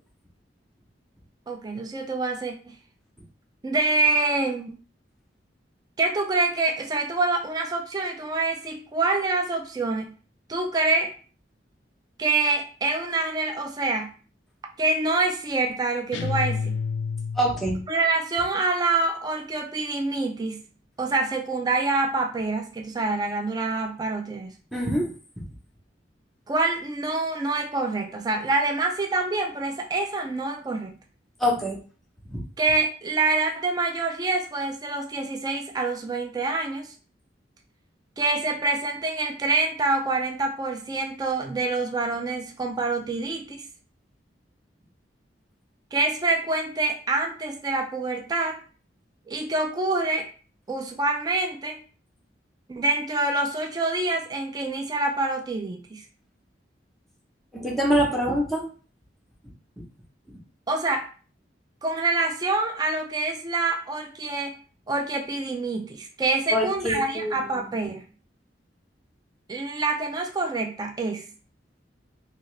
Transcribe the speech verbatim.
Ok, entonces yo te voy a hacer. De. ¿Qué tú crees que? O sea, yo te voy a dar unas opciones y tú me vas a decir cuál de las opciones tú crees que es una. re- O sea, que no es cierta lo que tú vas a decir. Ok, En relación a la orquiopidimitis, o sea, secundaria a paperas, que tú sabes, la glándula parótida, eso. ujú. ¿Cuál no, no es correcta? O sea, la demás sí también, pero esa, esa no es correcta. Ok, Que la edad de mayor riesgo es de los dieciséis a los veinte años, que se presenta en el treinta o cuarenta por ciento de los varones con parotiditis, que es frecuente antes de la pubertad y que ocurre usualmente dentro de los ocho días en que inicia la parotiditis. repíteme la pregunta. O sea, con relación a lo que es la orquie, orquiepidimitis, que es secundaria a papera, la que no es correcta es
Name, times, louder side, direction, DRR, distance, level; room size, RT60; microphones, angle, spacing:
voice 1, 1.5-2.8 3.6-4.8 6.0-10.1 10.5-11.1 12.2-14.2 14.8-16.8 17.9-20.6 21.0-24.5 26.5-31.0 32.6-36.9 38.2-43.6 45.9-48.6 49.3-50.3 50.7-51.8 52.7-56.1 60.7-61.1 61.8-64.5 64.9-68.1 69.5-71.3, right 3 dB, 20° right, 3 dB, 0.3 m, -26 dB
sound 1, 16.1-17.8, left 5 dB, 85° left, 0.3 m, -29 dB
voice 2, 17.4-17.8 24.7-25.1 31.4-31.8 32.3-32.4 57.5-58.7 59.8-59.9 66.5-67.5, equal, ahead, -2 dB, 0.8 m, -25 dB
2.8 x 2.8 x 3.1 m, 0.38 s
head